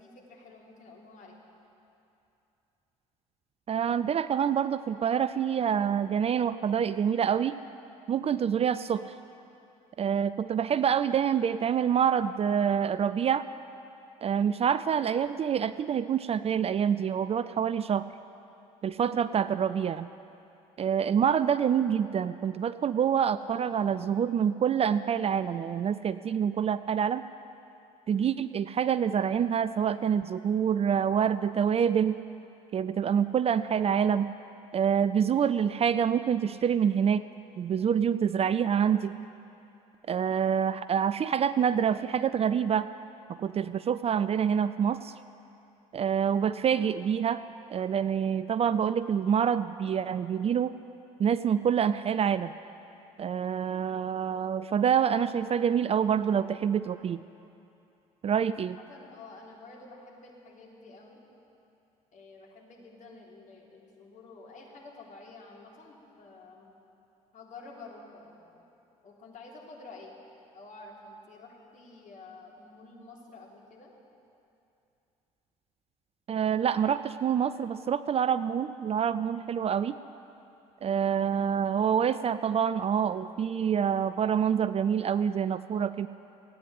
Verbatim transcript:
فكرة حلوة ممكن اقول لهم عليها. آه، عندنا كمان برضو في القاهرة في آه، جناين وحدائق جميلة قوي، ممكن تزوريها الصبح. آه، كنت بحب قوي دايما بيتعمل معرض آه، الربيع. آه، مش عارفة الأيام دي أكيد هيكون شغال، الأيام دي هو بيقعد حوالي شهر في الفترة بتاعة الربيع. آه، المعرض ده جميل جدا، كنت بدخل جوه أتفرج على الزهور من كل أنحاء العالم، يعني الناس كانت بتيجي من كل أنحاء العالم تجيب الحاجة اللي زارعينها، سواء كانت زهور آه، ورد توابل، كانت بتبقى من كل أنحاء العالم. آه، بذور للحاجة ممكن تشتري من هناك البذور دي وتزرعيها عندك. آه، في حاجات نادرة وفي حاجات غريبة ما كنتش بشوفها عندنا هنا في مصر. آه، وبتفاجئ بيها. آه، لأن طبعا بقولك المعرض بي يعني بيجيله ناس من كل أنحاء العالم. آه، فده أنا شايفاه جميل أوي برضو لو تحبي تروحيه. رأيك إيه؟ عامة اه انا برضو بحب الحاجات دي قوي. آه، بحب جدا ال- الزهور واي حاجة طبيعية عامة. فهجرب اروح اه. وكنت عايزة اخد رأيك او اعرف انتي روحتي آه، مول مصر قبل كده؟ آه، لا ما رحتش مول مصر، بس رحت العرب مول. العرب مول حلو قوي. آه، هو واسع طبعا، اه وفي آه، بره منظر جميل قوي زي نافورة كده.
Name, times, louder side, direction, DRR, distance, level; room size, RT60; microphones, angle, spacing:
voice 1, 0.0-1.4 58.8-61.2 62.1-66.7 67.3-68.6 69.0-70.1 70.5-73.9, left 3 dB, 50° left, -2 dB, 3.3 m, -50 dB
voice 2, 3.7-7.6 8.1-9.1 10.0-13.4 14.2-18.1 18.8-20.1 20.8-27.2 28.1-32.2 32.7-34.3 34.7-37.2 37.6-39.1 40.1-42.9 43.4-45.1 45.9-47.4 47.7-50.7 51.2-52.5 53.2-57.2 58.2-58.8 76.3-79.9 80.8-86.1, right 8 dB, 35° right, 14 dB, 0.5 m, -26 dB
16.0 x 9.4 x 8.5 m, 2.8 s
hypercardioid pair, 60°, 17 cm